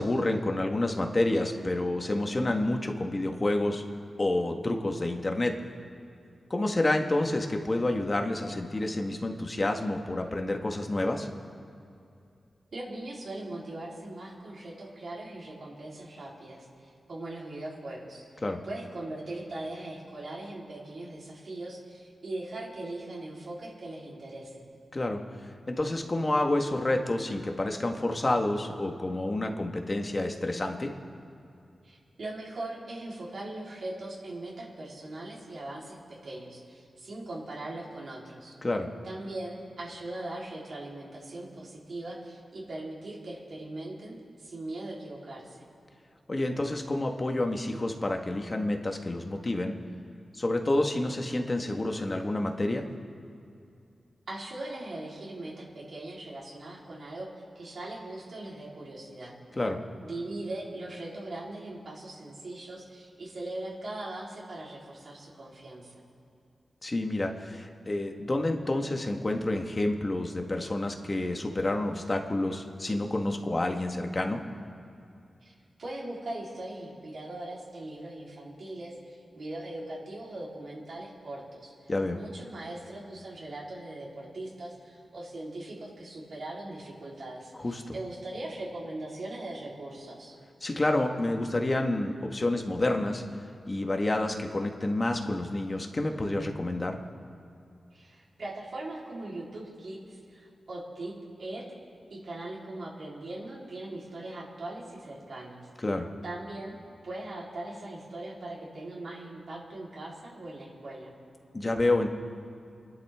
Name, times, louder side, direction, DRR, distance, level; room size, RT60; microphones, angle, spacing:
voice 1, 0.0-3.8 4.2-5.6 6.5-11.3 18.4-18.6 24.9-25.2 25.7-30.9 38.6-38.9 46.3-49.7 50.3-52.9 59.5-59.8 66.8-74.4 81.9-82.2 87.5-87.9 90.6-93.2 93.7-97.0 105.8-106.1 111.5-112.1, left 2 dB, 35° left, 3 dB, 1.6 m, -29 dB
voice 2, 12.7-16.7 17.1-18.3 18.6-24.7 31.8-38.5 39.0-45.7 54.3-57.3 57.6-59.3 60.0-65.9 75.4-75.5 75.8-81.8 82.2-90.4 97.9-101.1 101.4-101.6 102.1-105.7 106.2-106.8 107.0-111.1, right 2 dB, 75° right, -5 dB, 4.0 m, -40 dB
29.0 x 11.0 x 3.7 m, 2.5 s
cardioid pair, 65°, 0 cm